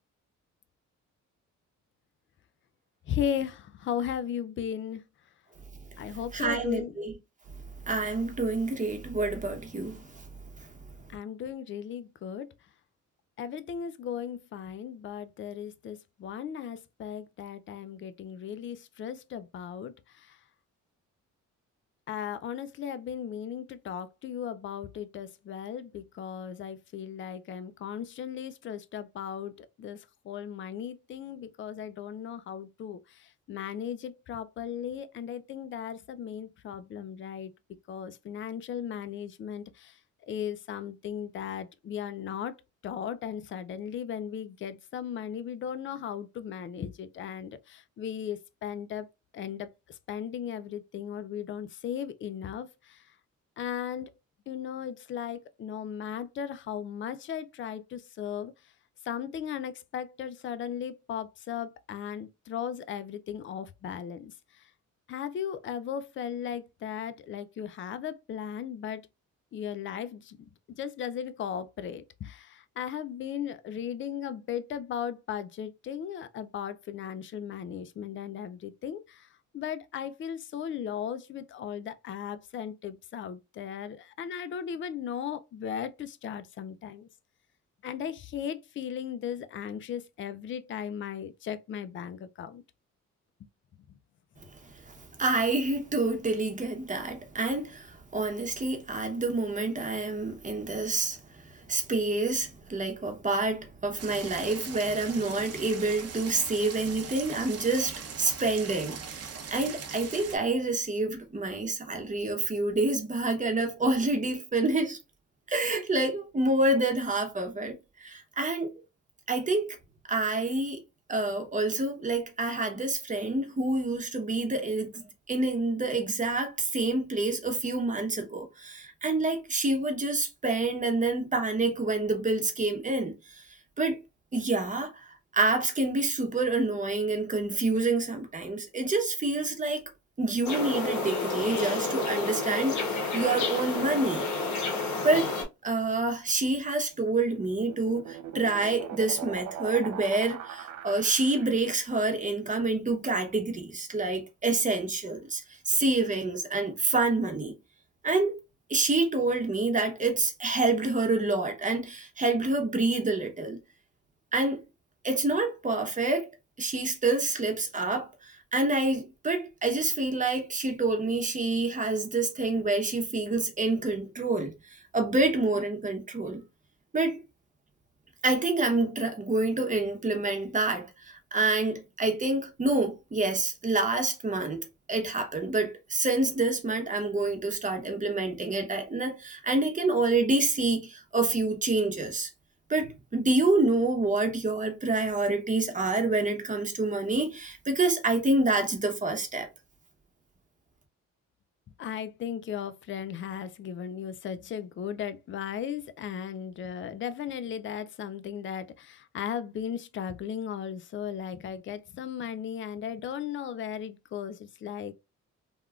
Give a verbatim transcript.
Hey, how have you been? I hope you're Hi doing. Nidhi, I'm doing great. What about you? I'm doing really good. Everything is going fine, but there is this one aspect that I'm getting really stressed about. Uh, honestly, I've been meaning to talk to you about it as well because I feel like I'm constantly stressed about this whole money thing because I don't know how to manage it properly. And I think that's the main problem, right? Because financial management is something that we are not taught, and suddenly when we get some money we don't know how to manage it, and we spend up end up spending everything, or we don't save enough. And you know, it's like no matter how much I try to serve, something unexpected suddenly pops up and throws everything off balance. Have you ever felt like that? Like you have a plan, but your life j- just doesn't cooperate? I have been reading a bit about budgeting, about financial management, and everything, but I feel so lost with all the apps and tips out there, and I don't even know where to start sometimes. And I hate feeling this anxious every time I check my bank account. I totally get that. And honestly, at the moment, I am in this space, like a part of my life where I'm not able to save anything, I'm just spending. And I think I received my salary a few days back and I've already finished like more than half of it. And I think I uh, also like I had this friend who used to be the ex- in in the exact same place a few months ago, and like she would just spend and then panic when the bills came in. But yeah, apps can be super annoying and confusing sometimes. It just feels like you need a degree just to understand your own money. But uh, she has told me to try this method where uh, she breaks her income into categories like essentials, savings, and fun money. And she told me that it's helped her a lot and helped her breathe a little. And it's not perfect, she still slips up. And I but I just feel like she told me she has this thing where she feels in control, a bit more in control. But I think I'm tr- going to implement that. And I think, no, yes, last month it happened. But since this month, I'm going to start implementing it. And, and I can already see a few changes. But do you know what your priorities are when it comes to money? Because I think that's the first step. I think your friend has given you such a good advice, and uh, definitely that's something that I have been struggling also. Like, I get some money and I don't know where it goes. It's like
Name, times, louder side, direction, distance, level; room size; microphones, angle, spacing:
voice 1, 3.1-5.0 6.0-7.0 11.1-12.5 13.4-20.4 22.1-37.5 37.9-40.0 40.3-42.6 42.8-49.1 49.3-53.0 53.6-54.1 54.5-58.5 59.0-64.6 65.1-69.1 69.5-70.4 70.7-79.3 79.5-87.1 87.8-92.6 201.8-214.9, left 9 dB, 40° left, 0.4 m, -36 dB
voice 2, 6.3-7.1 7.8-10.1 95.2-101.2 101.7-115.0 115.5-117.7 118.0-118.7 119.3-119.7 120.1-120.8 121.1-125.0 125.3-133.1 133.8-134.0 134.3-134.9 135.3-139.9 140.2-144.3 145.0-145.3 145.6-155.4 155.7-157.5 158.0-158.3 158.7-163.6 164.3-164.6 165.0-166.3 166.6-174.5 174.9-176.4 176.9-177.2 178.2-192.3 192.7-199.5, right 2 dB, 25° right, 0.9 m, -27 dB
sound 1, 104.0-110.4, right 6 dB, 55° right, 0.8 m, -41 dB
sound 2, 140.4-145.4, left 3 dB, 70° left, 1.1 m, -30 dB
sound 3, 147.0-151.8, right 9 dB, 80° right, 0.5 m, -41 dB
3.4 x 2.3 x 2.3 m
cardioid pair, 90°, 30 cm